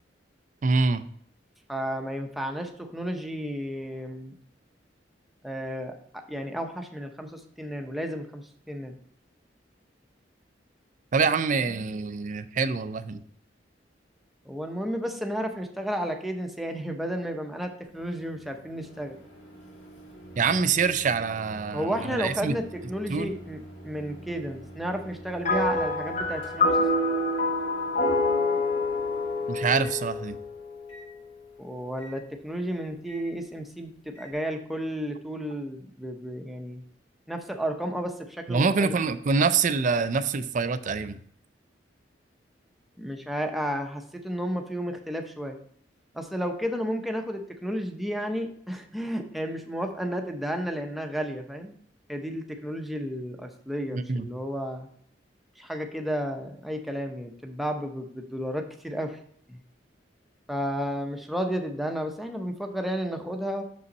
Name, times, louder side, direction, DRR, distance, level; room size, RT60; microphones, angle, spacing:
voice 1, 0.6-1.0 11.1-13.2 20.4-22.5 23.1-23.3 29.5-30.4 38.5-41.2 53.9-54.3, right 5 dB, 45° right, 12 dB, 0.4 m, -25 dB
voice 2, 1.7-4.3 5.4-8.9 14.4-19.2 21.7-26.8 31.6-36.8 37.3-38.9 43.0-45.6 46.1-51.7 52.1-54.9 55.6-59.2 59.5-59.6 60.5-63.6, equal, ahead, 3 dB, 0.7 m, -32 dB
Microwave oven, 17.8-34.3, right 1 dB, 80° left, 1.7 m, -48 dB
sound 1, 25.4-31.0, left 2 dB, 40° left, 0.9 m, -26 dB
6.3 x 5.3 x 4.0 m, 0.62 s
head